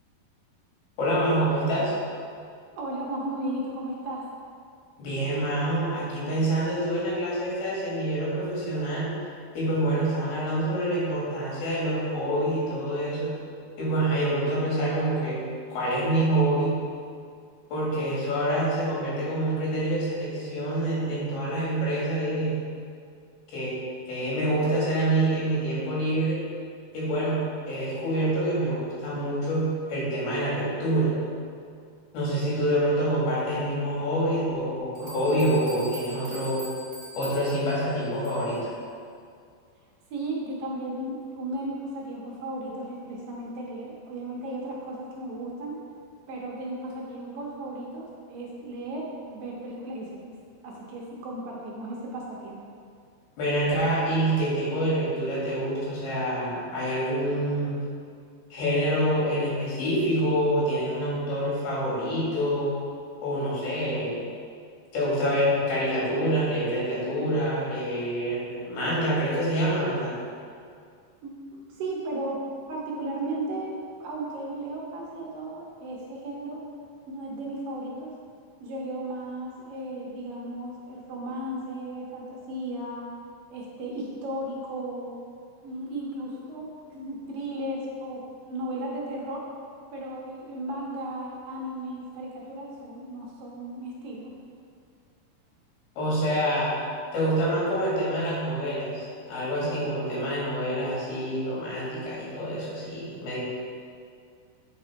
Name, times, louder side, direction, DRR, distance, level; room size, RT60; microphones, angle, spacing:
voice 1, 1.0-1.9 5.0-9.1 9.5-13.3 13.8-15.4 15.7-16.8 17.7-22.6 23.5-23.7 24.1-26.4 26.9-31.1 32.1-36.6 37.2-38.6 53.4-57.8 58.5-62.8 63.2-64.3 64.9-70.2 96.0-96.7 97.1-103.4, right 1 dB, 75° left, -7 dB, 4.0 m, -26 dB
voice 2, 2.8-4.2 40.1-45.8 46.3-50.2 50.6-52.6 71.2-72.4 72.7-76.6 77.1-78.1 78.6-83.1 83.5-85.1 85.6-89.4 89.9-94.3, right 1 dB, 70° right, -3 dB, 2.3 m, -35 dB
sound 1, 34.9-38.6, equal, 45° right, 1.3 m, -43 dB
8.8 x 4.7 x 4.5 m, 2.3 s
omnidirectional pair, 4.5 m